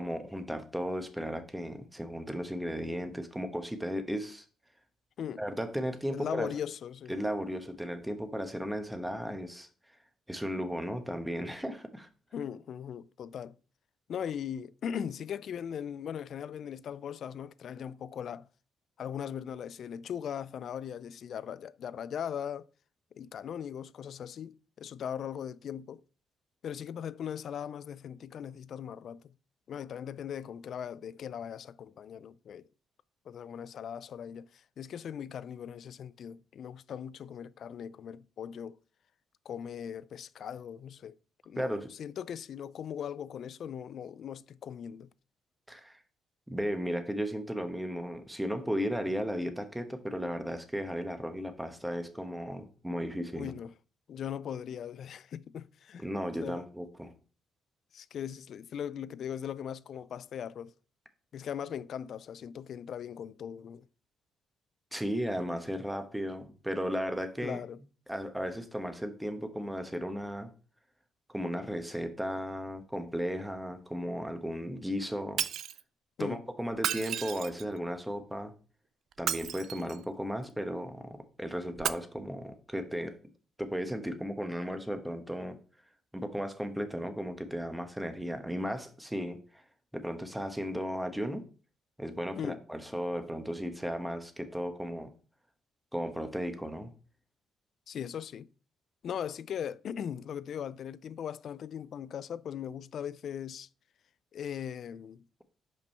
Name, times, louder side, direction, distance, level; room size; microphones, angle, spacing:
voice 1, 0.0-4.4 5.4-6.5 7.1-9.7 10.3-12.1 41.6-41.9 45.7-46.0 46.5-53.5 56.0-57.1 64.9-67.6 68.1-70.5 71.3-75.4 76.2-78.5 79.2-83.2 83.6-85.6 86.1-89.6 89.9-91.4 92.0-95.1 95.9-96.9, equal, 5° right, 1.0 m, -35 dB
voice 2, 6.1-7.2 12.3-13.6 14.1-18.5 19.0-22.7 23.1-26.0 26.6-29.3 29.7-32.7 33.3-38.8 39.5-41.2 41.5-45.1 53.4-53.7 54.1-56.1 56.4-56.6 57.9-60.7 61.3-63.8 67.4-67.8 76.2-76.4 92.4-92.6 97.9-98.5 99.0-103.7 104.3-105.3, left 8 dB, 65° left, 0.3 m, -39 dB
Shatter, 75.4-75.8 76.7-77.8 79.1-80.0 81.8-81.9, right 9 dB, 70° right, 0.4 m, -33 dB
5.4 x 5.3 x 4.3 m
cardioid pair, 90°, 0 cm